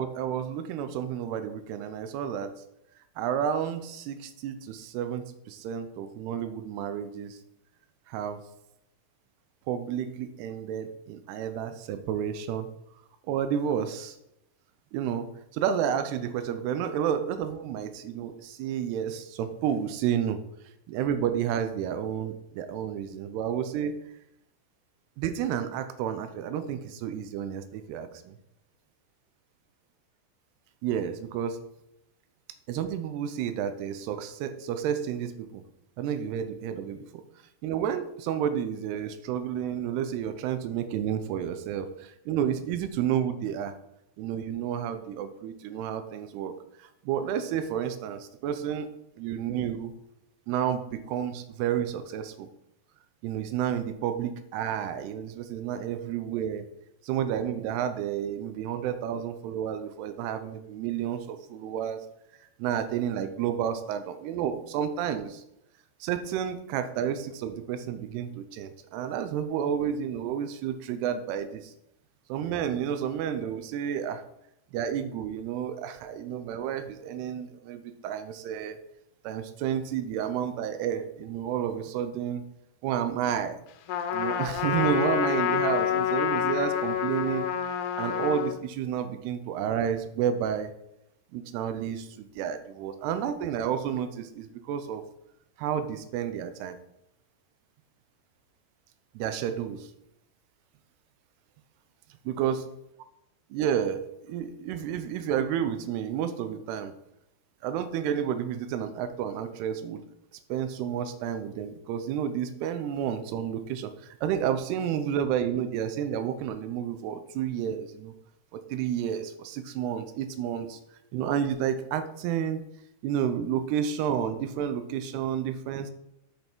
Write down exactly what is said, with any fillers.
I was looking up something over the weekend and I saw that around sixty to seventy percent of Nollywood marriages have publicly ended in either separation or divorce. You know, so that's why I asked you the question because I know a lot, a lot of people might, you know, say yes, some people will say no. Everybody has their own their own reasons, but I would say dating an actor and actress, I don't think it's so easy, honestly, if you ask me. Yes, because and some people say that the success success changes people. I don't know if you've heard, heard of it before. You know, when somebody is uh, struggling, you know, let's say you're trying to make a name for yourself, you know, it's easy to know who they are. You know, you know how they operate, you know how things work. But let's say, for instance, the person you knew now becomes very successful. You know, it's now in the public eye. You know, this person is not everywhere. Someone like maybe that had uh, maybe hundred thousand followers before is now having maybe millions of followers, now attaining like global stardom. You know, sometimes certain characteristics of the person begin to change, and that's why people always, you know, always feel triggered by this. Some men, you know, some men they will say, ah, their ego, you know, you know, my wife is earning maybe times uh, times twenty the amount I earn. You know, all of a sudden, who am I? You know, you know, why am I in the house? And so everybody starts complaining, and all these issues now begin to arise, whereby which now leads to their divorce. Another thing I also noticed is because of how they spend their time, their schedules. Because yeah, i- if if if you agree with me, most of the time, I don't think anybody who's dating an actor and actress would spend so much time with them because you know they spend months on location. I think I've seen movies whereby you know they are saying they're working on the movie for two years, you know, for three years, for six months, eight months, you know, and you like acting, you know, location, different location, different.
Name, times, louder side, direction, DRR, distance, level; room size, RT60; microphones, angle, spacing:
voice 1, 0.0-2.5 3.2-7.4 8.1-8.4 9.7-12.7 13.3-14.2 14.9-15.3 15.5-20.4 20.9-23.9 25.2-28.4 30.8-31.6 32.7-35.6 36.0-37.2 37.6-43.7 44.2-48.9 49.2-49.9 50.5-52.5 53.2-56.6 57.0-62.0 62.6-65.4 66.0-71.7 72.3-74.2 74.7-78.8 79.2-82.4 82.8-83.6 84.1-87.5 88.0-90.7 91.3-95.0 95.6-96.8 99.1-99.9 102.3-102.6 103.5-106.9 107.6-110.0 110.5-118.1 118.5-120.8 121.1-122.6 123.0-125.9, right 9 dB, 85° right, 10 dB, 2.8 m, -31 dB
Trumpet, 83.9-88.6, left 9 dB, 80° left, 2.6 m, -28 dB
9.8 x 5.3 x 4.5 m, 0.83 s
omnidirectional pair, 4.6 m